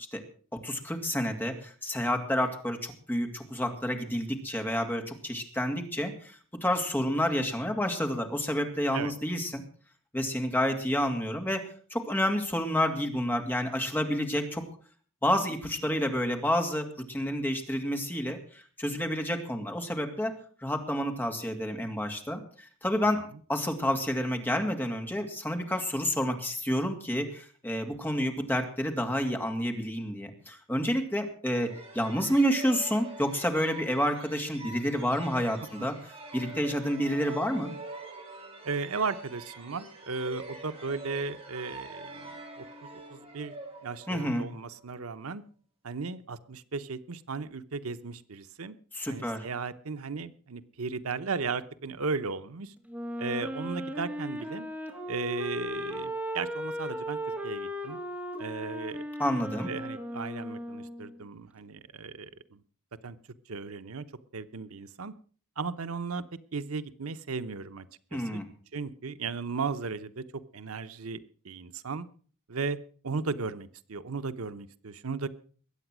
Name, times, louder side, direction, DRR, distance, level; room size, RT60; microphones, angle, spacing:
voice 1, 0.5-9.6 10.1-14.6 15.2-22.4 22.8-36.0 36.3-37.7 44.1-44.5 48.9-49.4 59.2-59.7 68.1-68.5, equal, 10° left, 4 dB, 2.4 m, -29 dB
sound 1, 31.5-45.0, right 3 dB, 30° right, 6.7 m, -45 dB
voice 2, 38.6-43.5 43.8-45.4 45.8-48.7 49.1-52.7 53.2-54.7 55.1-58.0 58.4-59.0 59.6-62.6 63.0-63.2 63.5-64.0 64.3-65.1 65.6-66.2 66.5-68.4 68.7-70.2 70.5-72.1 72.5-72.8 73.0-75.3, right 4 dB, 85° right, 12 dB, 0.9 m, -36 dB
Wind instrument woodwind instrument, 52.9-61.2, equal, 5° right, 3.2 m, -36 dB
21.5 x 9.0 x 6.1 m, 0.43 s
head